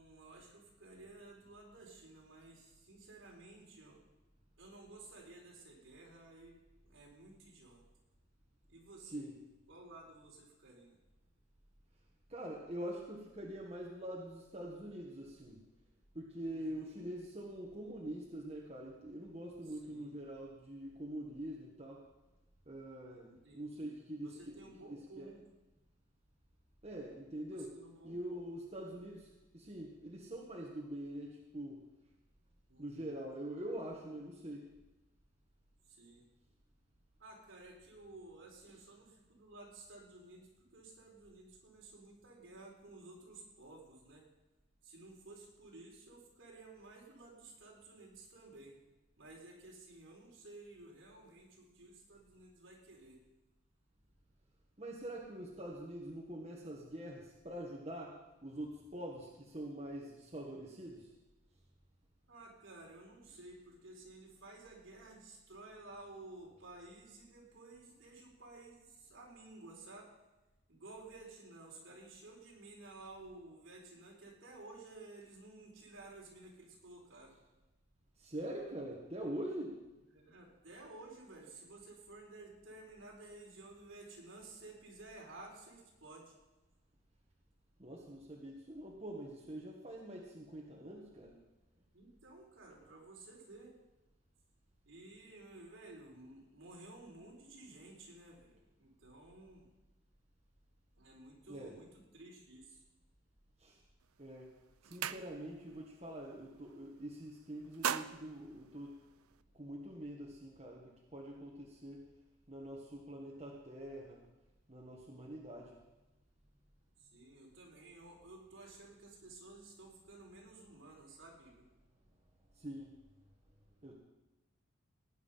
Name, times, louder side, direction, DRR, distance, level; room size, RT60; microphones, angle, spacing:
voice 1, 0.0-4.0 4.6-6.6 6.8-7.9 8.7-9.3 9.7-11.0 16.4-16.9 19.7-20.1 23.2-25.4 27.5-28.4 32.7-33.1 35.8-36.3 37.2-44.2 44.8-48.8 49.2-53.2 62.3-70.1 70.7-77.4 80.1-86.3 91.9-93.7 94.8-99.7 101.0-102.8 117.0-121.7, right 2 dB, 60° right, -2 dB, 4.5 m, -54 dB
voice 2, 12.3-15.6 16.1-22.0 22.7-25.3 26.8-27.7 28.0-31.8 32.8-34.7 38.7-38.8 54.8-61.1 78.2-79.8 87.8-91.4 101.5-101.7 103.6-103.8 104.2-104.5 104.8-108.9 109.5-112.0 112.5-114.2 114.7-115.8 122.5-123.0 123.8-123.9, right 1 dB, 30° right, -2 dB, 1.6 m, -45 dB
sound 1, 104.0-104.2 104.6-105.7 106.1-106.3 106.6-107.2 107.5-109.4, right 8 dB, 85° right, 0.6 m, -41 dB
18.0 x 9.6 x 5.7 m, 1.0 s
head